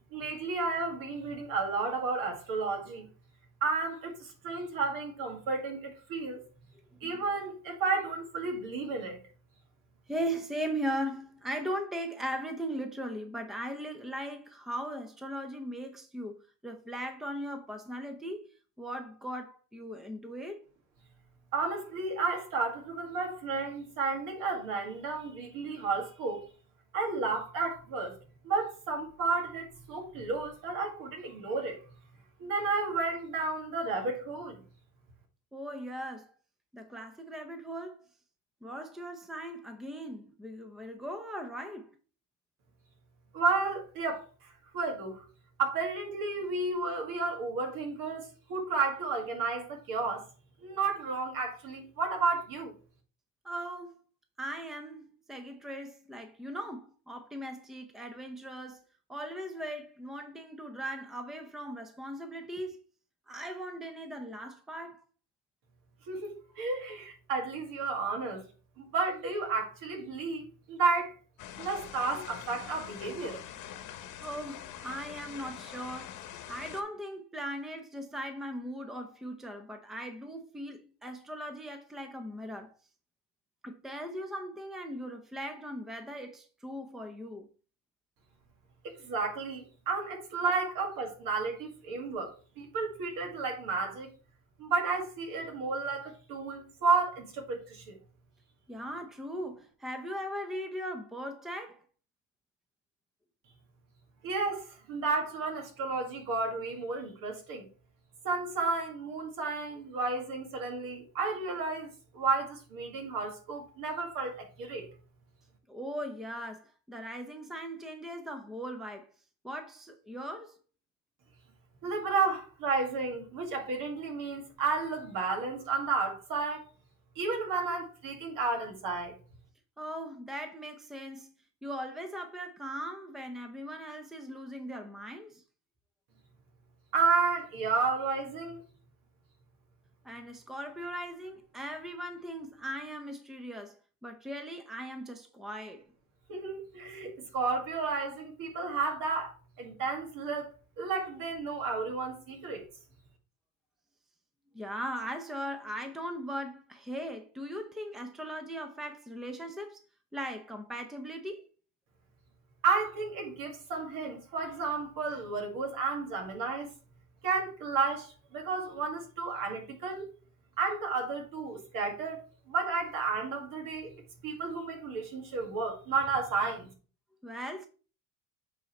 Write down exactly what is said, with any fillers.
Lately, I have been reading a lot about astrology, and it's strange having comforting it feels, even if I don't fully believe in it. Hey, same here. I don't take everything literally, but I li- like how astrology makes you reflect on your personality, what got you into it. Honestly, I started with my friend sending a random weekly horoscope. I laughed at first, but some part hit so close that I couldn't ignore it. Then I went down the rabbit hole. Oh, yes, the classic rabbit hole. What's your sign again? Vir- Virgo or right? Well, yep, Virgo. Apparently, we were we are overthinkers who try to organize the chaos. Not wrong, actually. What about you? Oh, I am Sagittarius, like you know, optimistic, adventurous, always wait, wanting to run away from responsibilities. I won't deny the last part. At least you are honest. But do you actually believe that the stars affect our behavior? Oh, I am not sure. I don't think planets decide my mood or future, but I do feel astrology acts like a mirror. It tells you something and you reflect on whether it's true for you. Exactly. And it's like a personality framework. People treat it like magic, but I see it more like a tool for interpretation. Yeah, true. Have you ever read your birth chart? Yes, that's when astrology got way more interesting. Sun sign, moon sign, rising suddenly. I realized why just reading horoscope never felt accurate. Oh, yes. The rising sign changes the whole vibe. What's yours? Libra rising, which apparently means I'll look balanced on the outside, even when I'm freaking out inside. Oh, that makes sense. You always appear calm when everyone else is losing their minds. And yeah, rising. And Scorpio rising, everyone thinks I am mysterious, but really I am just quiet. Scorpio rising people have that intense look like they know everyone's secrets. Yeah, I sure I don't, but hey, do you think astrology affects relationships like compatibility? I think it gives some hints. For example, Virgos and Geminis can clash because one is too analytical and the other too scattered. But at the end of the day, it's people who make relationship work, not our signs. Well,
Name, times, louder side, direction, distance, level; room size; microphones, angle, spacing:
voice 1, 0.1-3.1 3.6-6.5 7.0-9.2 21.5-26.5 26.9-28.2 28.4-31.8 32.4-34.6 43.3-44.2 44.7-45.3 45.6-50.2 50.6-52.7 66.1-68.4 68.8-71.1 71.6-73.4 88.8-94.1 94.6-98.0 104.2-107.7 108.2-114.9 121.8-126.6 127.2-129.1 136.9-138.6 146.3-150.5 150.8-152.6 162.6-166.7 167.2-170.1 170.6-172.2 172.5-173.9 174.2-176.7, right 4 dB, 65° right, 2.2 m, -32 dB
voice 2, 10.1-18.5 18.8-20.6 35.5-36.3 36.7-38.0 38.6-41.9 53.4-54.0 54.4-58.8 59.1-62.8 63.3-65.0 74.2-76.2 76.5-82.7 83.6-87.5 90.2-90.3 98.7-101.8 115.7-119.1 119.4-120.5 129.8-131.3 131.6-135.4 140.0-143.8 144.0-145.8 154.5-159.8 160.1-161.4 177.2-177.7, equal, ahead, 0.6 m, -39 dB
sound 1, 71.4-76.8, left 10 dB, 55° left, 1.0 m, -44 dB
8.4 x 4.2 x 3.1 m
cardioid pair, 135°, 35 cm